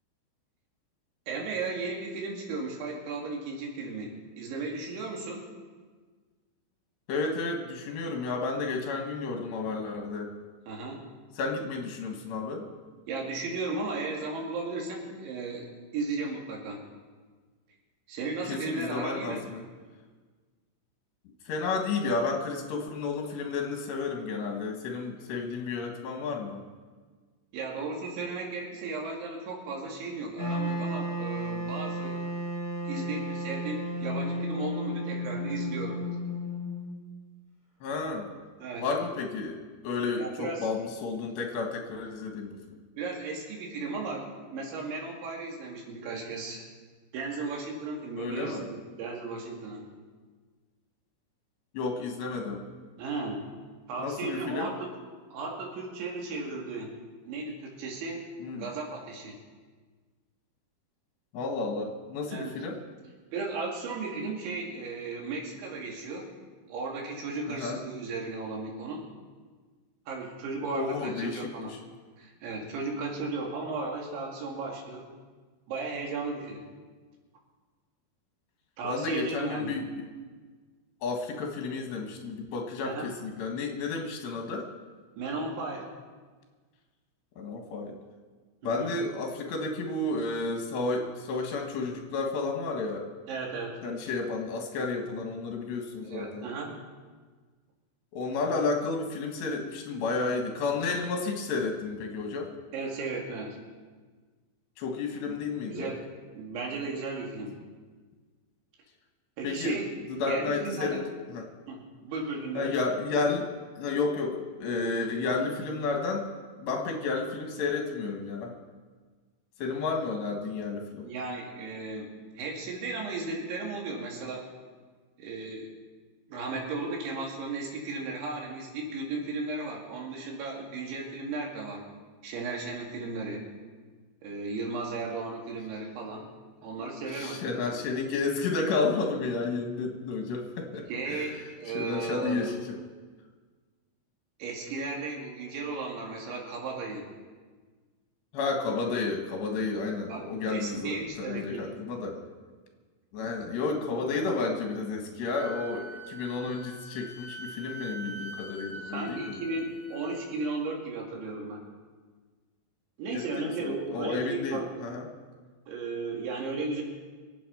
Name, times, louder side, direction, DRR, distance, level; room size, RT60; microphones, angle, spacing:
voice 1, 1.3-5.5 10.7-11.0 13.1-15.7 15.9-16.9 18.1-19.4 27.5-32.3 32.8-36.1 38.6-38.9 40.2-40.7 42.9-46.7 47.1-49.8 53.0-53.4 53.9-54.9 55.3-56.9 57.2-58.2 58.6-59.4 62.3-62.5 63.3-66.3 66.7-69.0 70.1-71.7 72.2-75.0 75.7-76.7 78.8-79.7 82.8-83.1 85.2-85.9 88.6-88.9 93.3-93.8 96.0-96.7 102.7-103.6 105.3-106.0 106.3-107.5 109.4-109.8 110.2-111.0 111.7-112.7 121.0-124.5 125.2-125.7 126.3-131.8 132.2-133.5 134.2-136.3 136.6-137.8 140.9-142.6 144.4-147.1 149.6-149.7 150.1-151.6 158.9-161.6 163.0-164.8 165.7-166.8, right 3 dB, 85° right, -1 dB, 4.8 m, -35 dB
voice 2, 7.1-10.3 11.4-12.7 18.5-19.6 21.5-26.6 37.8-38.3 38.8-39.6 39.8-42.8 48.2-48.7 51.7-52.6 54.0-54.7 58.4-58.7 61.3-62.8 67.5-67.8 70.7-71.8 78.8-79.9 81.0-84.7 87.4-88.0 88.6-93.0 93.8-96.5 98.1-102.5 104.8-105.9 109.4-109.8 110.1-111.5 112.6-113.5 113.8-116.3 116.6-118.5 119.6-121.1 137.1-141.4 141.7-142.8 148.3-152.2 153.1-159.4 163.1-165.1, left 4 dB, 75° left, 3 dB, 3.7 m, -32 dB
Wind instrument woodwind instrument, 30.4-37.3, equal, 10° left, 4.3 m, -33 dB
Wind instrument woodwind instrument 2, 155.3-160.5, equal, 45° left, 1.4 m, -43 dB
25.0 x 8.4 x 5.2 m, 1.4 s
omnidirectional pair, 5.2 m